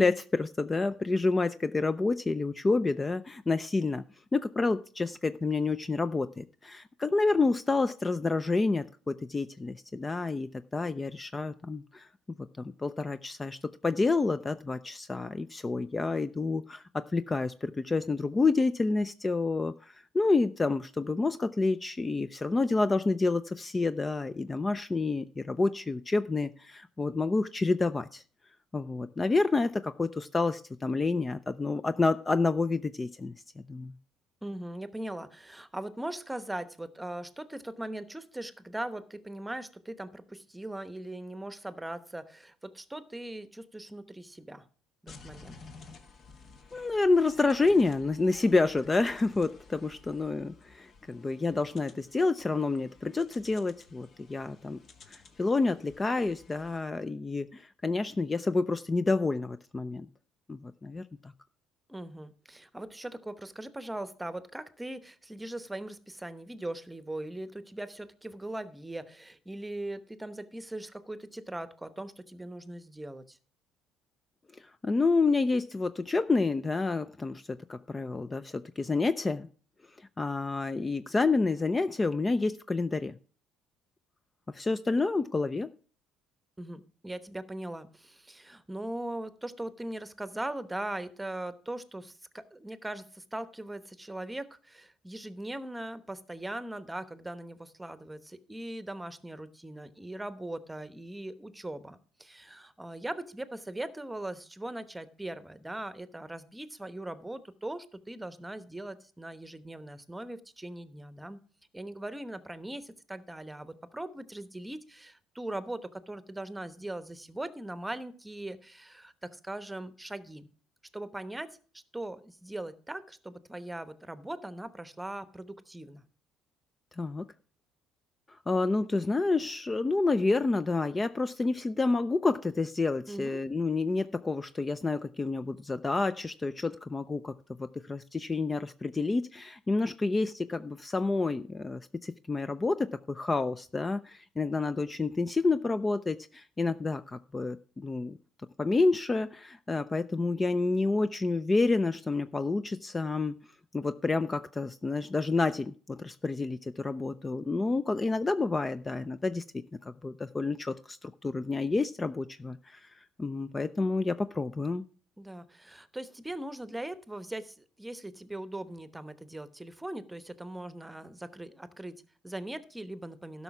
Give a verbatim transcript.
просто, да, прижимать к этой работе или учебе, да, насильно. Ну и, как правило, это, честно сказать, на меня не очень работает. Как, наверно, усталость, раздражение от какой-то деятельности, да, и тогда я решаю там, вот там полтора часа я что-то поделала, да, два часа, и всё, я иду, отвлекаюсь, переключаюсь на другую деятельность, э, ну и там, чтобы мозг отвлечь, и всё равно дела должны делаться все, да, и домашние, и рабочие, и учебные. Вот, могу их чередовать. Вот, наверно, это какой-то усталость, утомление от одно одно одного вида деятельности, я думаю. Мгм, я поняла. А вот можешь сказать, вот, а, что ты в тот момент чувствуешь, когда вот ты понимаешь, что ты там пропустила или не можешь собраться? Вот что ты чувствуешь внутри себя в этот момент? Ну, наверно, раздражение на на себя же, да, вот, потому что, ну, как бы я должна это сделать, всё равно мне это придётся делать. Вот, и я там филоню, отвлекаюсь, да, и, конечно, я собой просто недовольна в этот момент. Вот, наверно, так. Мгм. А вот ещё такой вопрос. Скажи, пожалуйста, а вот как ты следишь за своим расписанием? Ведёшь ли его или это у тебя всё-таки в голове, или ты там записываешь в какую-то тетрадку о том, что тебе нужно сделать? Ну, у меня есть вот учебные, да, потому что это, как правило, да, всё-таки занятия, а, и экзамены, и занятия у меня есть в календаре. А всё остальное в голове. Мгм. Я тебя поняла. Но то, что вот ты мне рассказала, да, это то, что ска мне кажется, сталкивается человек ежедневно, постоянно, да, когда на него складывается и домашняя рутина, и работа, и учёба. А, я бы тебе посоветовала, с чего начать. Первое, да, это разбить свою работу, то, что ты должна сделать на ежедневной основе в течение дня, да. Я не говорю именно про месяц и так далее, а вот попробовать разделить ту работу, которую ты должна сделать за сегодня, на маленькие, так скажем, шаги, чтобы понять, что сделать так, чтобы твоя вот работа, она прошла продуктивно. Так. А, ну, ты знаешь, ну, наверно, да. Я просто не всегда могу как-то это сделать. Мгм. Э, ну, не нет такого, что я знаю, какие у меня будут задачи, что я чётко могу как-то вот их рас в течение дня распределить. Немножко есть и как бы в самой, э, специфике моей работы такой хаос, да. Иногда надо очень интенсивно поработать, иногда как бы, ну, так поменьше. Э, поэтому я не очень уверена, что у меня получится вот прям как-то, знаешь, даже на день вот распределить эту работу. Ну, как иногда бывает, да, иногда действительно как бы довольно чётко структура дня есть рабочего, м, поэтому я попробую. Да. То есть тебе нужно для этого взять, если тебе удобнее там это делать в телефоне, то есть это можно закры открыть заметки либо напомина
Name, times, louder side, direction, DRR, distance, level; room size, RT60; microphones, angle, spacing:
voice 1, 0.0-4.0 4.3-12.1 12.6-28.2 28.7-33.3 33.7-33.9 46.7-54.8 55.1-60.1 60.5-61.0 74.8-79.5 80.2-83.1 84.5-85.7 127.0-127.3 128.5-148.2 148.6-153.4 153.7-159.4 159.8-162.9 163.2-164.8, left 3 dB, 25° left, 13 dB, 0.5 m, -29 dB
voice 2, 34.4-44.7 45.0-45.6 61.9-73.4 86.6-111.4 111.7-120.5 120.9-126.0 133.1-133.4 165.2-173.4, right 1 dB, 10° right, 13 dB, 1.0 m, -40 dB
sound 1, 45.1-56.8, left 4 dB, 55° left, 1.4 m, -54 dB
12.0 x 5.6 x 6.0 m, 0.41 s
supercardioid pair, 70°, 0 cm